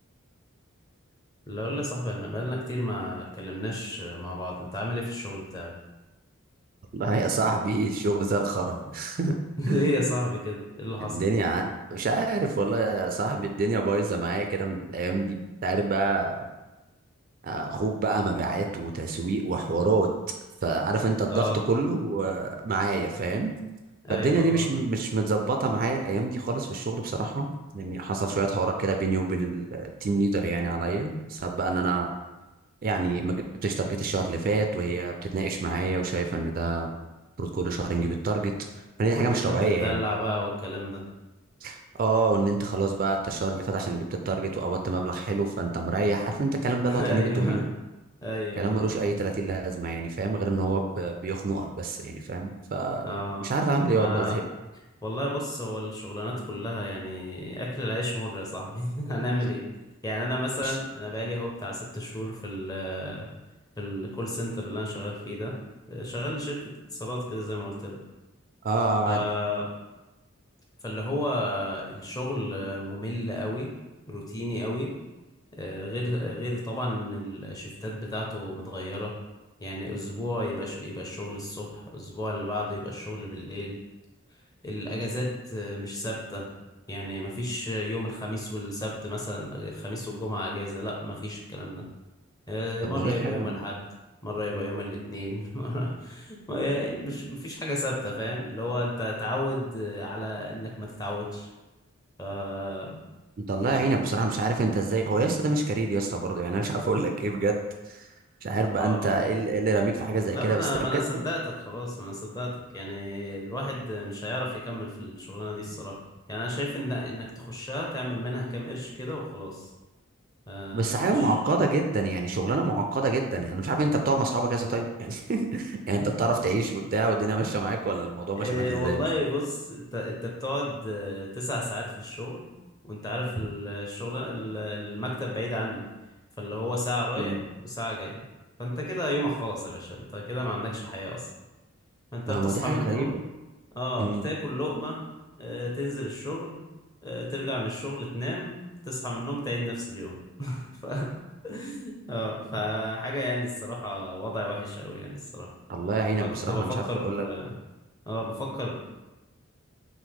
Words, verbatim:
لا قول لي يا صاحبي، احنا بقالنا كتير ما اتكلمناش مع بعض. انت عامل ايه في الشغل بتاعك؟ والله يا صاحبي الشغل زاد خرا. ليه يا صاحبي كده؟ ايه اللي حصل؟ الدنيا ع- مش عارف والله يا صاحبي، الدنيا بايظه معايا كده من الايام دي، انت عارف بقى. اخوك بقى مبيعات وتسويق وحوارات، فعارف انت الضغط اه. كله آه، معايا فاهم. فالدنيا ايوه دي مش اه. مش متظبطه معايا الايام دي خالص في الشغل بصراحه، يعني حصل شويه حوارات كده بيني وبين التيم ليدر يعني عليا، بسبب بقى ان انا يعني ما جبتش تارجت الشهر اللي فات، وهي بتتناقش معايا وشايفه ان ده المفروض كل شهر نجيب التارجت. فدي حاجه مش طبيعيه يعني. وتدلع بقى والكلام ده. اه، وان انت خلاص بقى انت الشهر اللي فات عشان جبت التارجت وقبضت مبلغ حلو فانت مريح، عارف انت الكلام ده اللي هو تميل ايوه تميل. كلام ايوه. ملوش اي تلاتين لازمه يعني فاهم، غير ان هو ب- بيخنقك بس يعني فاهم، فمش اه عارف اعمل ايه والله ما زهقت. والله بص، هو الشغلانات كلها يعني اكل العيش مر يا صاحبي. هنعمل ايه؟ يعني انا مثلا مش انا بقالي اهو بتاع ست شهور في ال في الكول سنتر اللي انا شغال فيه ده. شغال لشركة اتصالات كده زي ما قلت لك. اه عارف. فاللي هو الشغل ممل قوي، روتيني قوي. آه، غير غير طبعا ان الشفتات بتاعته متغيرة. يعني اسبوع يبقى ش- يبقى الشغل الصبح، اسبوع اللي بعده يبقى الشغل بالليل. الاجازات آه، مش ثابتة. يعني مفيش يوم الخميس والسبت مثلا، الخميس والجمعة اجازة، لا مفيش الكلام ده. آه، طب ما مرة دي يبقى يوم حاجه. الأحد، مرة يبقى يوم الاثنين. مرة ما يعني مش مفيش حاجة ثابتة، فاهم؟ اللي هو انت تعود آه، على انك ما تتعودش. ف انت الله يعينك بصراحه، مش عارف انت ازاي، هو يا اسطى ده مش كارير يا اسطى برضه يعني، انا مش عارف اقول لك ايه بجد. مش عارف بقى انت اه. ايه اللي إيه اللي رميك في حاجه زي لا ما كده، بس انا ما انا بجد. صدقتك خلاص، ما انا صدقتك. يعني الواحد مش هيعرف يكمل في الشغلانه دي الصراحه. يعني انا شايف ان انك تخشها تعمل منها كام قرش كده وخلاص. آه بس حاجه مش. معقده جدا يعني، شغلانه معقده جدا يعني، مش عارف انت بتقعد مع اصحابك كذا طيب يعني. يعني انت بتعرف تعيش وبتاع والدنيا ماشيه معاك، ولا الموضوع ماشي معاك آه ازاي؟ والله بص، انت انت بتقعد آه، تسع ساعات في الشغل. وانت عارف ال- الشغل ال- المكتب بعيد عني. فاللي هو ساعه رايح امم وساعه جاي. فانت كده يومك خلاص يا باشا، انت كده ما عندكش حياه اصلا. فانت ما دي بتصحى من حاجه النوم. غريبه. اه، امم بتاكل لقمة. آه تنزل الشغل. آه ترجع من الشغل تنام. تصحى من النوم تعيد نفس اليوم. ف... اه فحاجة يعني الصراحة وضع وحش أوي يعني الصراحة. الله يعينك فكنت بصراحه، مش عارف بفكر. اقول لك. اه بفكر.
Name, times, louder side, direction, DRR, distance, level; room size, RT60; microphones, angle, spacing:
voice 1, 1.5-5.7 9.6-11.2 21.3-21.6 24.0-24.7 39.1-41.0 46.8-47.6 48.2-48.8 53.0-53.5 53.9-54.4 55.0-59.6 60.0-63.3 63.8-65.6 65.9-66.6 66.9-68.0 69.1-69.7 70.8-73.7 74.1-74.9 75.6-79.1 79.6-83.8 84.6-86.5 86.9-91.8 92.5-93.8 94.2-101.5 102.2-103.0 103.6-104.0 108.7-109.1 110.3-116.0 116.3-119.7 120.5-121.2 126.0-126.1 128.3-132.5 132.8-135.8 136.4-137.4 137.6-138.3 138.6-141.3 142.1-143.2 143.7-145.0 145.4-146.6 147.0-148.6 148.9-151.1 151.4-155.5 156.2-157.5 158.1-158.8, left 1 dB, 20° left, -2 dB, 0.7 m, -32 dB
voice 2, 6.9-9.3 9.7-9.9 11.0-16.4 17.4-20.1 20.6-23.5 24.1-27.5 27.7-32.1 32.8-36.9 37.4-38.5 39.0-40.0 41.6-47.6 48.5-53.1 53.4-54.4 60.6-60.8 68.6-69.2 92.8-93.6 103.4-108.1 108.4-111.0 120.7-129.0 137.2-137.4 142.3-143.1 144.0-144.3 155.7-157.2, right 3 dB, 45° right, 4 dB, 0.3 m, -27 dB
5.9 x 2.1 x 3.5 m, 1.1 s
head